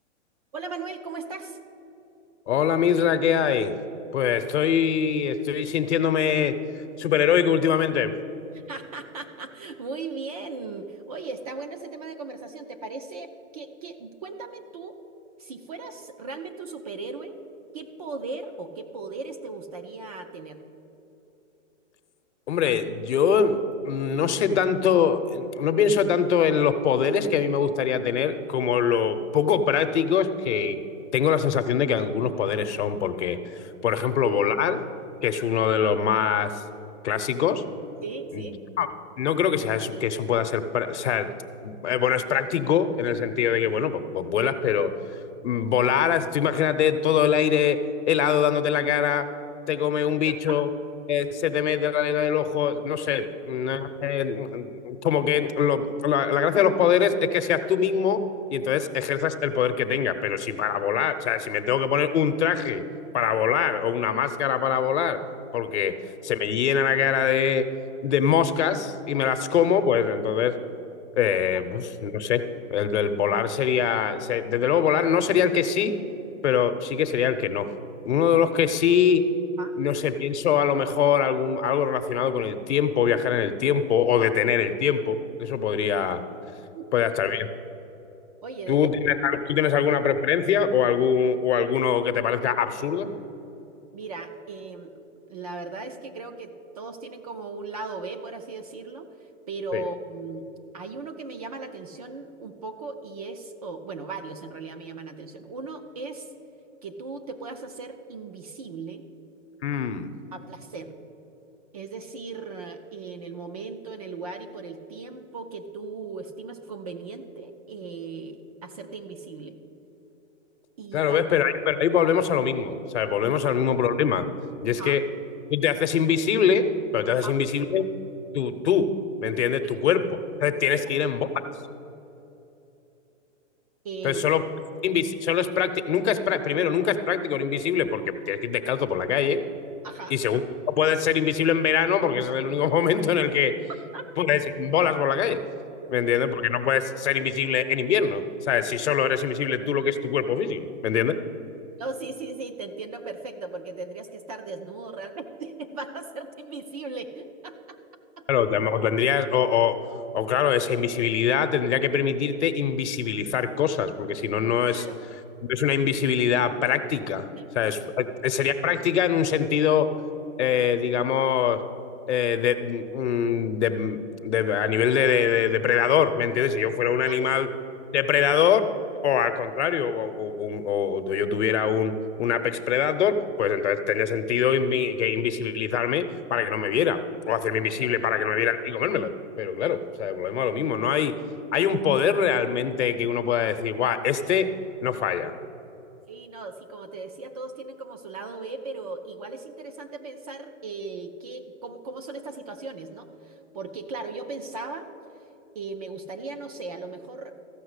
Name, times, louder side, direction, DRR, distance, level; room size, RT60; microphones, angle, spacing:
voice 1, 0.5-1.6 8.5-15.0 15.4-17.3 17.7-20.6 38.0-38.6 50.3-50.6 53.2-53.3 79.6-79.7 86.7-86.9 88.4-88.9 89.6-89.7 93.9-95.0 95.3-99.1 99.5-100.5 100.7-106.3 106.8-109.1 110.3-110.9 111.7-119.6 120.8-121.2 124.8-125.0 127.1-127.3 129.6-129.8 130.7-130.9 133.8-134.3 139.8-140.2 143.9-144.0 151.8-157.8 158.2-158.3 164.7-165.0 168.0-168.1 177.0-177.3 196.1-204.9 205.5-207.3, right 3 dB, 30° right, 7 dB, 0.5 m, -37 dB
voice 2, 2.5-3.7 4.1-6.6 7.0-8.1 22.5-30.8 31.1-34.8 35.2-36.6 37.0-37.6 38.3-38.9 39.2-41.3 41.6-44.9 45.4-47.8 48.1-49.3 49.7-50.7 51.1-58.2 58.5-62.8 63.1-65.2 65.5-67.7 68.0-70.6 71.2-72.4 72.7-75.9 76.4-77.7 78.0-79.2 79.8-86.2 86.9-87.5 88.7-93.1 99.7-99.8 109.6-110.1 120.9-124.2 124.6-125.0 125.5-126.7 126.9-127.9 128.3-128.9 129.2-130.0 130.4-131.3 134.0-134.4 134.8-139.4 140.1-140.4 140.8-143.5 144.2-145.4 145.9-151.2 158.3-159.8 160.1-164.9 165.5-167.3 167.5-169.9 170.4-171.6 172.1-177.5 177.9-178.7 179.0-189.1 189.4-191.1 191.5-194.5 194.8-195.3, left 8 dB, 60° left, 10 dB, 0.9 m, -23 dB
14.0 x 5.8 x 8.1 m, 3.0 s
hypercardioid pair, 155°, 38 cm